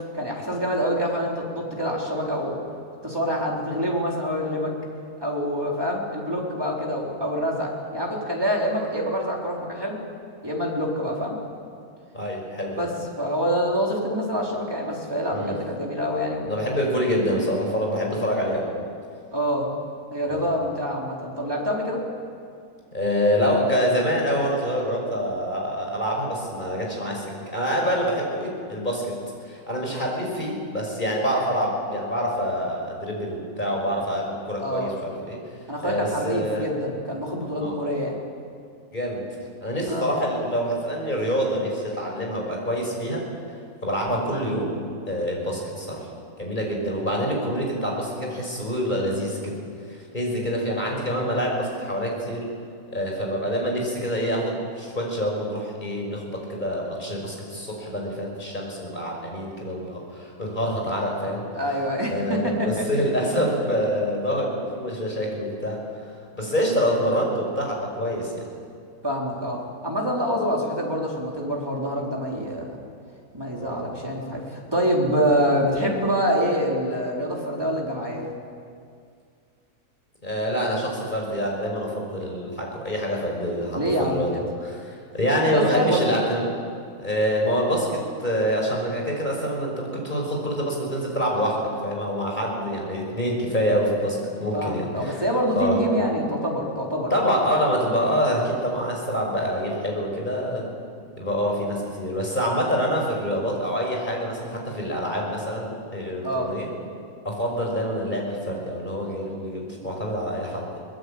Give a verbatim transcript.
كان احساس جامد قوي كده، فاهم؟ انت تنط كده على الشبكه وتصارع حد تغلبه مثلا او يغلبك، او فاهم البلوك بقى كده او الرزع. يعني كنت كان يا اما يا اما برزع الكوره في مكان حلو يا اما البلوك بقى، فاهم؟ ايوه حلو. بس فهو ده وظيفه الناس على الشبكه يعني. بس فهي لا بجد كانت جميله قوي يعني. انا بحب الفولي جدا بصراحه، بحب اتفرج عليها. اه هي رياضه ممتعه عامه. طب لعبتها قبل كده؟ آه لا كان زمان قوي وانا صغير جربت العبها بس ما جاتش معايا السكه. انا بقى اللي بحبه ايه؟ الباسكت. انا مش حريف فيه بس يعني بعرف العب، يعني بعرف ادريبل بتاعه وبعرف العب الكوره كويس ومش عارف ايه. انا اخويا كان حريف جدا، كان باخد بطولات جمهوريه يعني. جامد. انا نفسي صراحه لو هتسالني رياضه نفسي اتعلمها وابقى كويس فيها وبلعبها كل يوم، الباسكت الصراحه جميله جدا. وبعدين الكوميونتي بتاع الباسكت كده تحس بيبقى لذيذ كده، تنزل كده فيها. انا عندي كمان ملاعب باسكت حواليا كتير، فببقى دايما نفسي كده ايه اخد شويه شباب ونروح ايه نخبط كده ماتش باسكت الصبح بدري، فاهم؟ في الشمس نبقى عرقانين كده ونتنطط عرق، فاهم؟ ايوه ايوه. بس للاسف ظهر مش مشاكل وبتاع، بس قشطه لو اتمرنت وبتاع هبقى كويس يعني. فاهمك اه. عامة لا واظب على صحتك برضه عشان لما تكبر حوار ظهرك ده ما ما يزعلكش يعني في حاجة. طيب بتحب بقى ايه الرياضة الفردية ولا الجماعية؟ آه لا انا شخص فردي يعني، دايما افضل الحاجة اي حاجة فردية. ليه يا عم كده؟ يعني ما بحبش الاعتماد. ما هو الباسكت عشان كده كده اصلا انت ممكن تاخد كرة الباسكت وتنزل تلعب لوحدك، فاهم؟ او مع حد يعني اثنين كفاية قوي في الباسكت ممكن يعني. اه بس هي برضه تيم جيم يعني تعتبر تعتبر طبعا اه لما تبقى اه اكيد طبعا عايز تلعب بقى جيم حلو كده يبقى اه في ناس كتير. بس عامة انا في الرياضات او اي حاجة مثلا حتى في الالعاب مثلا الرياضية افضل دايما اللعب الفردي اللي هو مش معتمد على اي حد.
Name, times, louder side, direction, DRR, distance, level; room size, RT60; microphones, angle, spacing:
voice 1, 0.1-2.6 3.0-4.7 5.2-10.0 10.4-11.4 12.8-16.5 19.3-19.7 20.1-22.0 34.6-35.0 35.7-38.2 39.9-40.1 61.4-63.1 69.0-72.8 73.3-78.3 83.7-84.4 85.4-86.0 94.5-97.2 106.2-106.5, equal, 15° right, -2 dB, 4.2 m, -26 dB
voice 2, 12.1-12.8 15.3-15.6 16.4-18.7 20.3-20.5 22.9-29.2 29.4-35.4 35.8-36.7 37.6-37.8 38.9-39.2 39.6-43.2 43.8-46.1 46.4-49.6 49.9-52.5 52.9-61.5 62.1-65.8 66.3-68.4 73.6-73.8 80.2-83.8 84.1-84.3 84.6-86.4 87.0-95.2 95.6-95.8 97.1-100.7 100.9-106.7 107.2-110.8, equal, 30° left, -1 dB, 5.9 m, -26 dB
23.5 x 20.5 x 8.8 m, 2.3 s
omnidirectional pair, 1.6 m